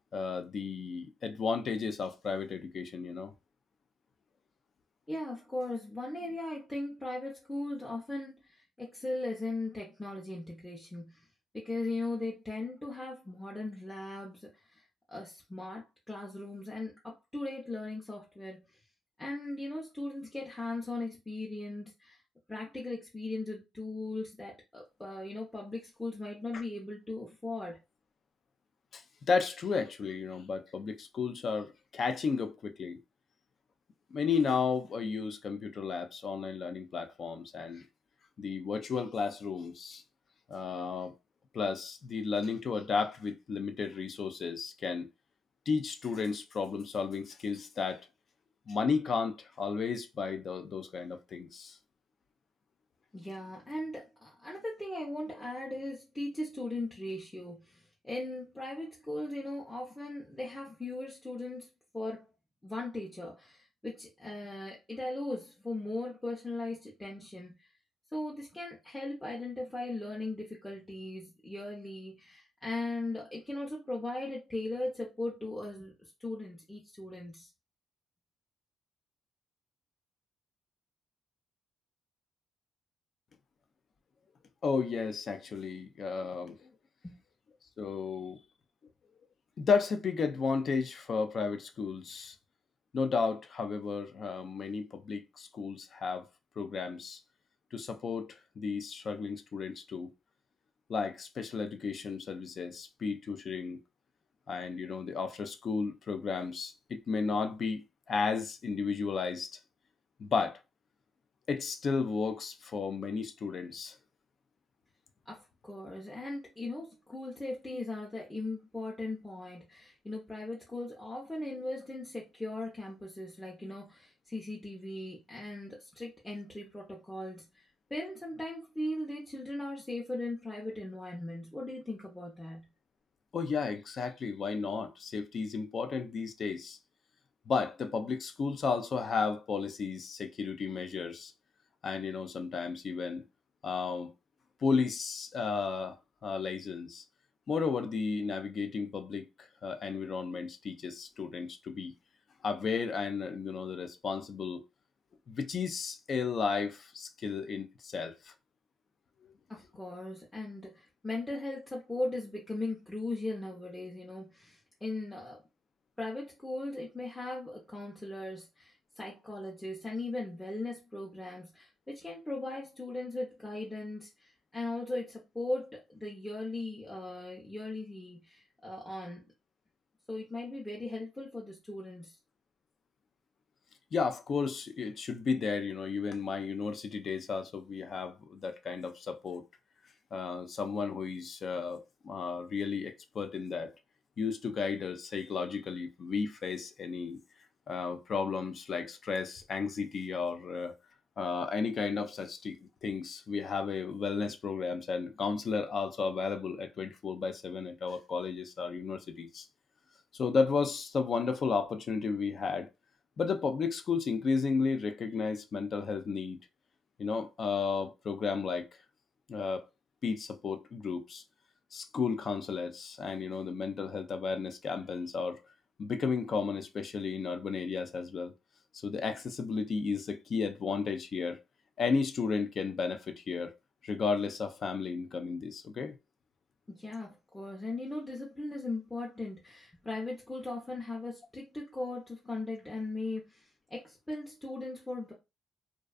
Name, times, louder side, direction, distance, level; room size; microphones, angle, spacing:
voice 1, 0.1-3.3 26.5-26.6 28.9-29.0 29.3-33.0 34.1-37.8 38.4-40.0 40.5-41.1 41.5-45.1 45.7-48.1 48.7-51.8 84.6-86.7 87.8-88.4 89.6-92.4 92.9-96.3 96.6-97.2 97.7-100.1 100.9-103.8 104.5-107.8 108.1-109.6 110.2-110.6 111.5-114.0 133.3-136.8 137.5-141.3 141.8-143.2 143.6-144.1 144.6-146.0 146.2-147.0 147.5-151.9 152.4-154.6 155.3-158.3 183.9-189.4 190.1-193.7 194.2-197.2 197.7-200.7 201.2-209.5 210.1-212.7 213.2-216.4 217.0-218.7 219.3-219.6 220.0-221.2 221.7-225.4 225.8-228.3 228.8-231.4 231.8-233.6 233.8-236.0, left 5 dB, 50° left, 0.4 m, -33 dB
voice 2, 5.1-11.3 11.5-14.8 15.1-18.6 19.2-22.2 22.5-27.8 53.1-61.7 61.9-62.3 62.6-67.5 68.1-77.5 87.0-87.2 115.3-127.6 127.9-132.7 159.5-165.4 166.0-179.2 180.1-182.2 236.8-245.1, left 2 dB, 10° left, 0.7 m, -39 dB
2.5 x 2.2 x 2.3 m
cardioid pair, 90°, 0 cm